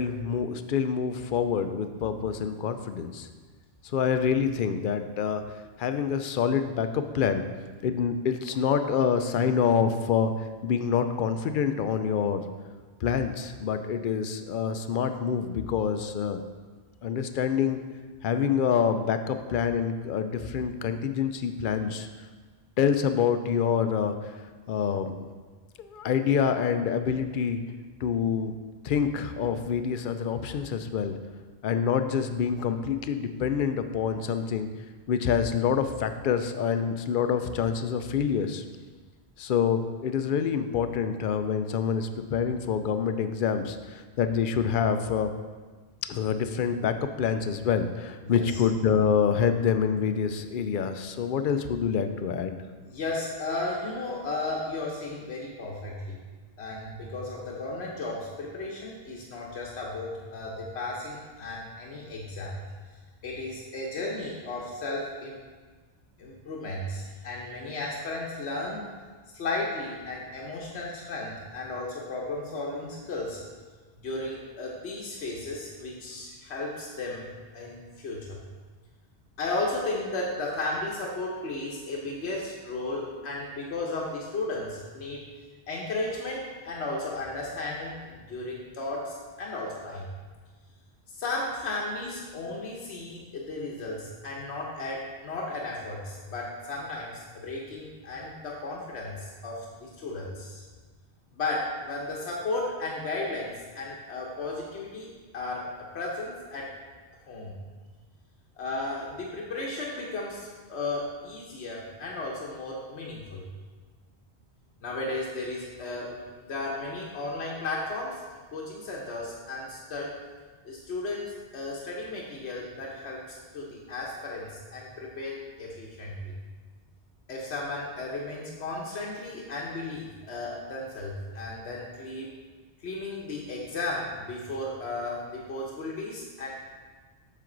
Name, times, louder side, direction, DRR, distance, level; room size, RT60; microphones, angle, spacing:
voice 1, 0.0-3.3 3.9-5.4 5.8-7.4 7.8-10.3 10.6-12.4 13.0-16.4 17.0-17.8 18.2-22.1 22.8-24.3 24.7-25.3 25.8-27.6 28.0-28.5 28.8-31.1 31.6-34.7 35.1-38.6 39.4-45.3 46.1-52.6, left 7 dB, 60° left, 9 dB, 0.6 m, -26 dB
voice 2, 48.2-48.6 52.8-56.2 56.6-62.6 63.2-65.4 66.2-68.9 69.3-73.4 74.0-77.3 77.5-78.4 79.4-85.2 85.7-90.1 91.1-100.6 101.3-105.7 105.9-106.7 107.3-107.6 108.6-113.4 114.8-120.1 120.7-126.3 127.3-132.3 132.8-136.5, left 2 dB, 85° left, -2 dB, 1.2 m, -34 dB
7.5 x 6.8 x 3.9 m, 1.4 s
omnidirectional pair, 1.1 m